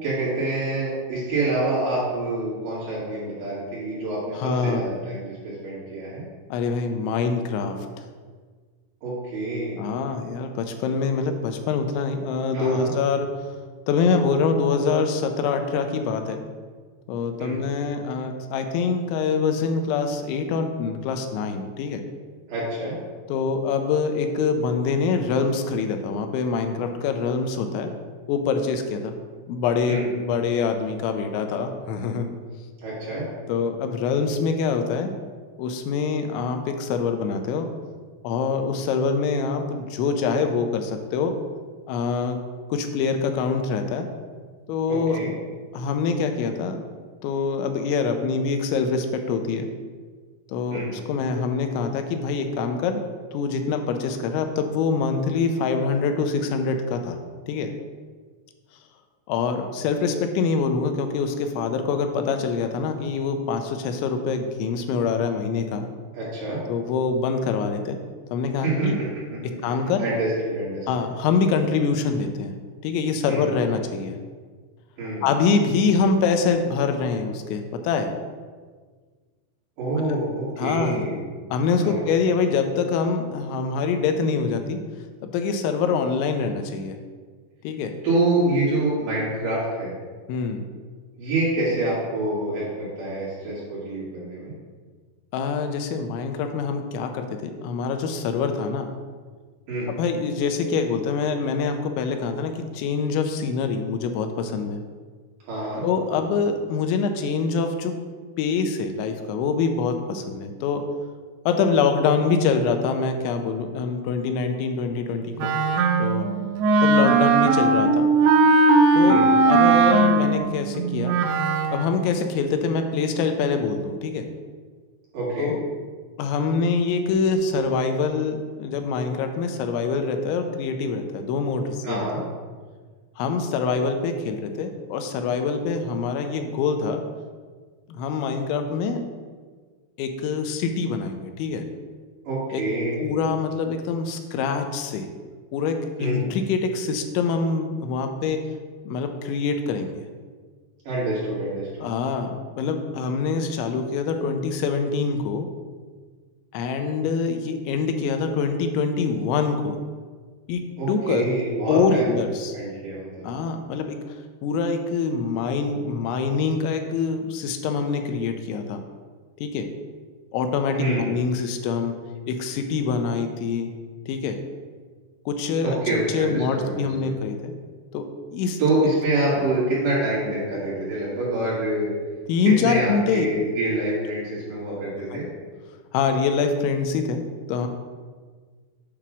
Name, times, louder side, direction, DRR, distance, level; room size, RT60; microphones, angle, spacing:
voice 1, 0.0-6.2 9.0-9.8 12.5-12.9 17.4-17.6 22.5-22.9 29.9-30.1 32.8-33.2 44.9-45.3 50.7-50.9 66.1-66.6 68.6-69.1 69.5-69.6 70.0-71.0 73.3-73.5 75.0-75.3 79.8-81.2 81.8-82.0 88.0-89.9 91.1-94.5 99.7-99.9 105.4-105.9 119.1-119.3 125.1-125.5 131.8-132.2 142.2-143.2 146.0-146.3 150.8-151.9 160.8-162.1 162.5-163.3 170.7-171.1 175.6-177.1 178.6-181.9 182.4-185.2, right 2 dB, 55° right, -9 dB, 2.9 m, -26 dB
voice 2, 4.3-4.9 6.5-8.1 9.8-13.3 13.9-16.4 17.1-22.0 23.3-27.9 28.3-29.2 29.5-32.3 33.5-35.1 35.6-37.7 38.2-41.4 41.9-42.4 42.7-44.1 44.7-45.2 45.7-46.8 47.2-49.7 50.5-53.0 53.3-57.2 57.5-57.7 59.3-65.9 66.7-68.0 68.3-69.0 69.6-70.1 70.9-72.5 72.8-74.2 75.2-78.1 80.0-80.2 80.6-81.1 81.5-84.8 85.2-87.0 87.6-87.9 90.3-90.6 95.3-98.9 100.0-104.8 105.8-107.9 108.4-110.8 111.5-115.5 116.0-116.3 116.8-118.1 118.9-121.2 121.7-124.3 125.4-125.6 126.2-132.1 133.2-137.0 137.9-139.0 140.0-141.6 142.5-142.6 143.0-145.1 145.5-148.4 148.9-150.0 151.8-155.5 156.5-159.8 160.5-160.6 160.9-161.2 161.7-162.6 163.2-164.2 164.4-168.8 169.4-169.7 170.3-171.9 172.3-173.7 174.1-174.4 175.3-175.8 176.1-177.5 177.9-178.1 178.3-178.6 182.3-183.3 185.1-185.2 185.9-187.7, left 5 dB, 85° left, 6 dB, 3.0 m, -25 dB
Wind instrument woodwind instrument, 115.4-121.9, right 3 dB, 90° right, 2.3 m, -19 dB
8.4 x 2.9 x 6.0 m, 1.5 s
omnidirectional pair, 5.3 m